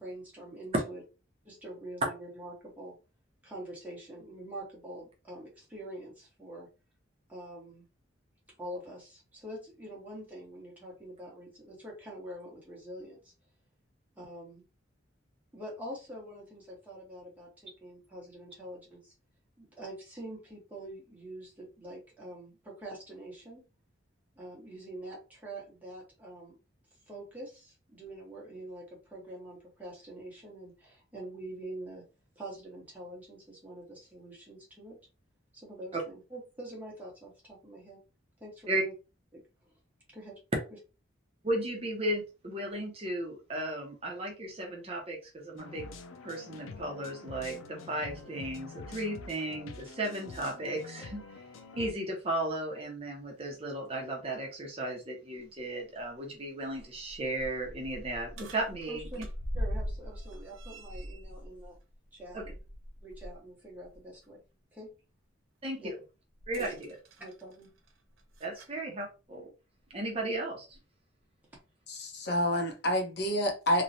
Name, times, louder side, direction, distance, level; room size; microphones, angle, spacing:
voice 1, 0.0-1.0 1.4-2.9 3.4-6.7 7.3-7.8 8.6-13.3 14.2-14.6 15.5-19.1 19.6-23.6 24.4-26.5 27.1-32.0 32.4-35.0 35.5-38.0 38.4-38.9 39.3-39.4 40.1-40.4 58.9-59.2 59.5-61.8 62.1-62.6 63.0-64.4 64.7-64.9 65.8-65.9 66.5-66.7 67.2-67.7, right 1 dB, 10° right, 1.0 m, -45 dB
voice 2, 41.4-45.9 46.2-51.2 51.8-59.3 62.3-62.4 65.6-65.9 66.5-66.9 68.4-69.5 69.9-70.8, right 1 dB, 30° right, 0.6 m, -35 dB
sound 1, 45.6-51.9, left 4 dB, 80° left, 0.4 m, -46 dB
sound 2, 56.8-63.4 63.8-64.0 66.4-68.8 69.8-69.9 70.7-70.8, equal, 85° right, 0.7 m, -41 dB
voice 3, 71.9-73.8, equal, 55° left, 0.8 m, -28 dB
3.0 x 2.1 x 2.6 m
head